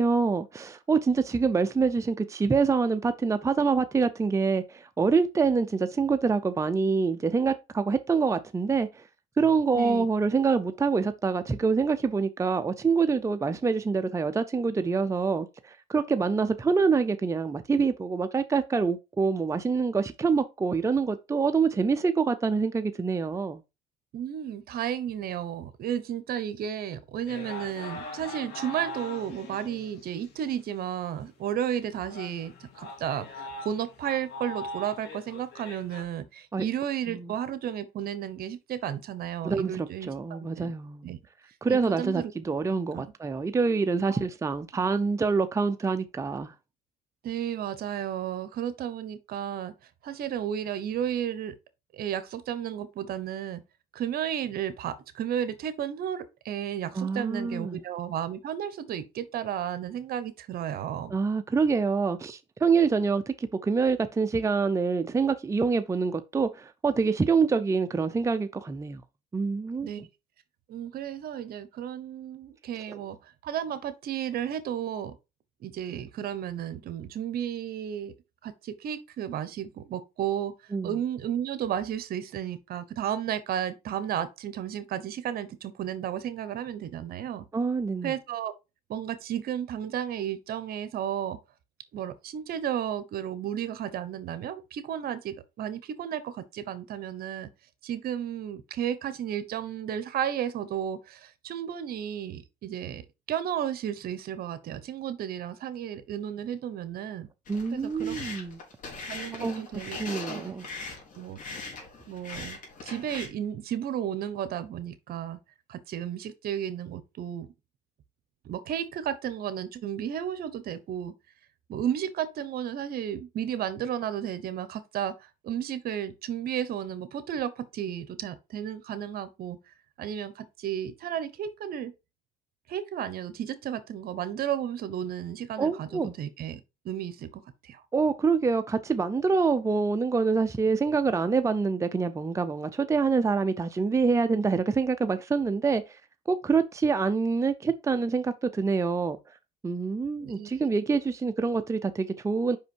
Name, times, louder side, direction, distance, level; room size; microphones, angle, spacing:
voice 1, 0.0-9.0 9.4-23.6 36.5-36.6 37.1-37.3 39.4-41.1 41.6-46.5 56.9-57.8 61.1-69.0 69.3-69.9 72.9-73.0 80.7-80.9 87.5-88.1 107.5-108.6 109.4-109.6 110.0-110.7 135.6-136.1 137.9-146.0 146.3-149.2 149.6-152.6, right 5 dB, 15° right, 0.6 m, -26 dB
voice 2, 9.7-10.1 24.1-40.7 41.0-41.2 41.7-42.3 42.9-43.0 44.1-44.2 47.2-49.7 50.0-51.5 51.9-53.6 53.9-61.2 69.8-70.1 70.7-75.1 75.6-78.1 78.4-80.5 80.8-87.5 88.0-88.5 88.9-91.4 91.9-97.5 97.8-103.0 103.3-107.3 107.7-108.2 109.1-110.0 110.3-110.5 111.2-111.4 112.1-115.4 115.7-117.5 118.4-121.1 121.7-129.6 130.0-131.9 132.7-137.8 150.2-150.5, right 10 dB, 65° right, 1.0 m, -33 dB
sound 1, 27.3-30.4 30.9-31.0 31.6-31.7 32.0-36.0, left 2 dB, 75° left, 2.2 m, -41 dB
sound 2, 107.5-113.3, left 3 dB, 50° left, 3.7 m, -40 dB
5.6 x 5.3 x 4.6 m
cardioid pair, 110°, 17 cm